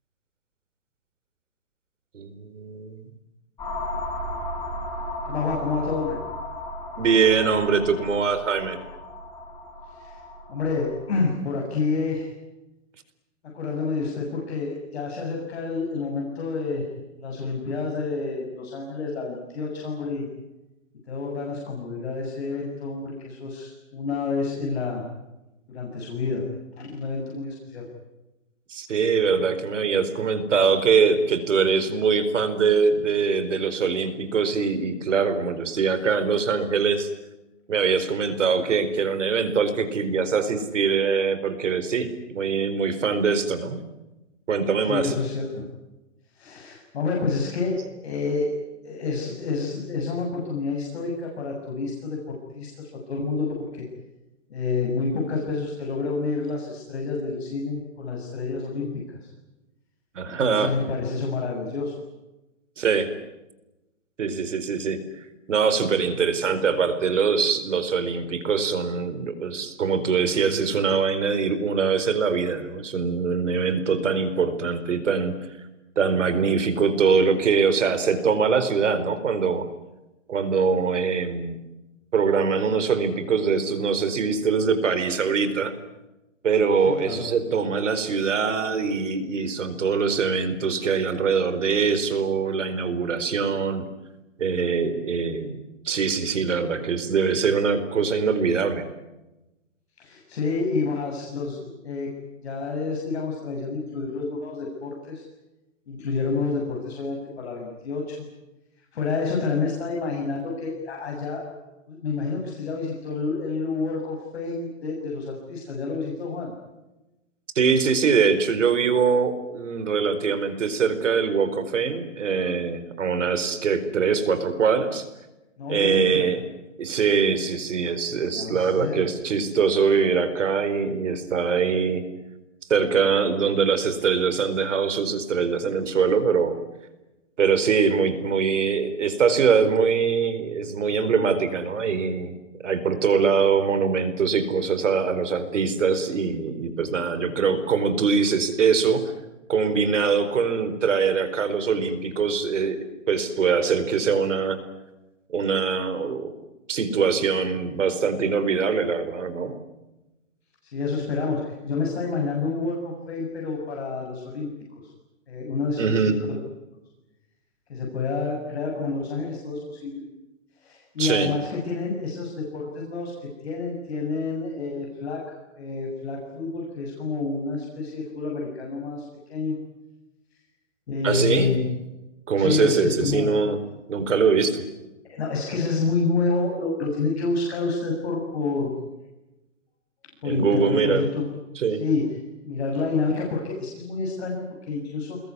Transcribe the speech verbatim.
Eh, ¿Qué más, Juan? ¿Cómo va todo, hombre? Bien, hombre, ¿tú cómo vas, Jaime? Hombre, por aquí eh, acordándome de usted porque ya se acerca el, el momento de las Olimpiadas de Los Ángeles, la veintiocho, hombre, y, y tengo ganas como de ir a ese evento, hombre, que eso es una vez en la, durante su vida, un evento muy especial. Sí, verdad que me habías comentado que, que tú eres muy fan de, de, de los Olímpicos y, y claro, como yo estoy acá en Los Ángeles, me habías comentado que, que era un evento al que querías asistir eh, porque eres, sí, muy, muy fan de esto, ¿no? Cuéntame Sí, eso más. es cierto. Hombre, pues es que eh, es, es, es una oportunidad histórica para turistas, deportistas, para todo el mundo, porque Eh, muy pocas veces usted logra unir las estrellas del cine con las estrellas olímpicas. Entonces me Ajá, parece eso maravilloso. sí. Sí, sí, sí, sí, sí. No, súper interesante. Aparte, los, los olímpicos son, pues, como tú decías, es una vaina de ir una vez en la vida, ¿no? Es un, un evento tan importante y tan, tan magnífico, todo lo que, o sea, se toma la ciudad, ¿no? Cuando, cuando eh, programan unos olímpicos de estos, no sé si viste los de París ahorita, Sí, pero eso claro. se toma la ciudad y, y son todos los eventos que hay alrededor de eso, la inauguración. Eh, eh, sí, sí, sí, la verdad que es- debe ser una cosa inolvidable. Sí, y más los, eh, ya es, digamos, tradición incluir los nuevos deportes. Incluyeron nuevos deportes, obviamente, para la veintiocho. Fuera de eso, también me estaba imaginando que a- allá, me imagino que usted ya visitó el, el Walk of Fame de, de los artistas. ¿Ya lo visitó, Juan? Sí, sí, sí, de hecho yo vivo mm, relativamente cerca del Walk of Fame, eh, a unas que tres, cuatro cuadras. No me diga. Eh, sí, sí, sí, es, es Queda la verdad que es cerca. chistoso vivir acá y, y estar ahí cerca donde las estrellas han dejado sus estrellas en el suelo, pero, pero sí, muy, muy, esta ciudad es muy, es muy emblemática, ¿no? Hay, hay por todo lado monumentos y cosas a, a los artistas y, y pues nada, yo creo, como tú dices, eso combinado con traer acá los Olímpicos, eh, pues puede hacer que sea una, una situación bastante inolvidable, la verdad, ¿no? Sí, eso esperamos. Yo me estaba imaginando un Walk of Fame, pero para los Olímpicos, eh, uno específico de Ujú. los Olímpicos, que se pueda crear como en Los Ángeles, todo es posible. Y Sí. además que tienen esos deportes nuevos que tienen, tienen eh, flag, eh, flag football, que es como una especie de fútbol americano más pequeño. ¿Ah, sí? Eh, ¿Cómo es sí, es, ese? es Ese sí como, no, nunca lo he visto. no, es que ese es muy nuevo, lo, lo tiene que buscar usted por, por, por En Google, internet, por mira. YouTube. Sí. Sí, mirar la dinámica, porque es que es muy extraño, porque incluso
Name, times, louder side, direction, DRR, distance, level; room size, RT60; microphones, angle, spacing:
voice 1, 2.1-3.0 7.0-8.8 28.7-37.1 37.7-42.1 42.3-43.8 44.5-45.1 60.1-60.7 62.8-63.1 64.2-65.0 65.5-75.4 76.0-79.7 80.3-81.6 82.1-85.7 86.4-93.9 94.4-95.6 95.8-98.8 117.5-125.1 125.7-126.4 126.8-132.0 132.7-136.6 137.4-142.3 142.6-149.1 149.5-152.8 153.1-154.6 155.3-156.3 156.7-159.6 165.8-166.1 171.0-171.3 181.0-181.5 182.3-183.6 183.9-184.6 190.2-191.1 191.6-191.8, right 5 dB, 70° right, 11 dB, 4.6 m, -23 dB
sound 1, 3.6-11.2, left 1 dB, 10° left, 6.6 m, -35 dB
voice 2, 5.3-6.2 9.9-10.2 10.5-12.3 13.5-16.9 17.2-20.2 21.1-25.1 25.7-26.4 26.7-27.9 44.9-45.7 46.4-48.5 48.8-53.8 54.5-59.2 60.2-61.9 86.8-87.2 100.0-102.1 102.4-105.2 105.9-108.3 108.9-111.6 111.9-116.5 125.6-126.3 128.3-129.0 160.7-164.5 165.3-166.0 167.7-170.0 170.6-173.1 173.4-179.0 179.3-179.6 180.9-181.6 182.4-183.3 185.1-188.7 190.2-191.3 191.8-192.1 192.4-195.2, left 4 dB, 55° left, -1 dB, 7.4 m, -28 dB
27.0 x 21.5 x 9.7 m, 1.0 s
hypercardioid pair, 170°, 38 cm